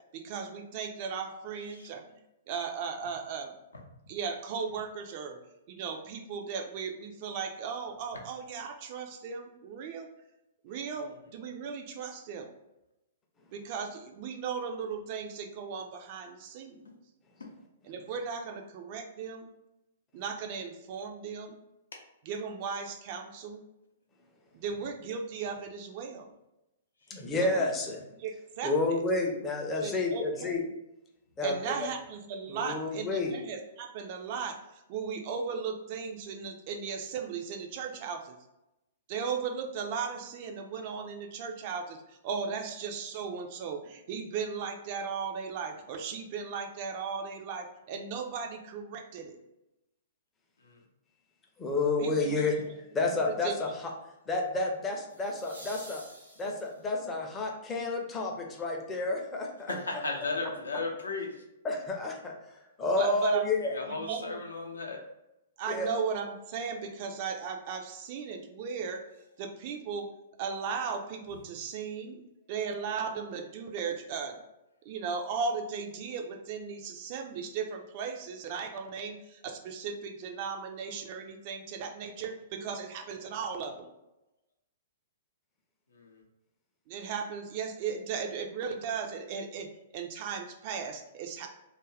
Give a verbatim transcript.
because we think that our friends are, uh, uh, uh, uh, yeah, co-workers or, you know, people that we we feel like, oh, oh, oh, yeah, I trust them. Real, real. Do we really trust them? Because we know the little things that go on behind the scenes. And if we're not going to correct them, not going to inform them, give them wise counsel, then we're guilty of it as well. So we Yes. we accept Oh it. wait. Now, now And, see, and, now, and, see. Now, and that now, happens a lot. oh And that wait. has happened a lot where we overlook things in the in the assemblies, in the church houses. They overlooked a lot of sin that went on in the church houses. Oh, that's just so and so. He been like that all their life, or she been like that all their life, and nobody corrected it. Oh People wait. You heard? That's a that's a hot that that that's that's a that's a that's a that's a hot can of topics right there. that'll, that'll preach. Oh but, but yeah. A whole sermon on that. I yeah. know what I'm saying because I I've, I've seen it where the people allow people to sing. They allowed them to do their, uh, you know, all that they did within these assemblies, different places. And I ain't gonna name a specific denomination or anything to that nature because it happens in all of them. Mm. It happens, yes, it it, it really does. It, it it in times past, it's happened.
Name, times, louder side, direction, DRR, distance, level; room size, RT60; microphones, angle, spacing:
voice 1, 0.1-2.2 2.5-3.5 4.1-5.4 5.7-10.1 10.6-12.5 13.5-16.8 17.9-19.5 20.1-21.6 22.3-23.6 24.5-26.3 27.4-27.7 28.1-29.0 29.7-30.6 31.4-38.4 39.1-49.4 52.0-52.4 53.3-53.5 63.0-63.5 63.9-64.4 65.6-69.0 69.4-70.1 70.4-72.2 72.5-74.4 74.8-83.9 86.9-91.5, right 6 dB, 40° right, 4 dB, 0.3 m, -36 dB
voice 2, 27.1-28.0 28.6-30.6 31.4-31.9 32.5-33.3 51.6-52.7 52.9-53.7 54.3-56.0 56.4-59.7 61.6-62.4 62.8-63.7 65.7-65.9, left 2 dB, 15° left, 1 dB, 0.5 m, -30 dB
sound 1, 52.1-52.4 55.1-57.0 59.9-60.0, right 1 dB, 85° right, 0.8 m, -49 dB
voice 3, 59.7-61.4 63.6-65.0 85.9-86.2, left 3 dB, 75° left, 1 dB, 0.5 m, -36 dB
2.4 x 2.2 x 3.2 m, 0.91 s
figure-of-eight pair, 110°, 0 cm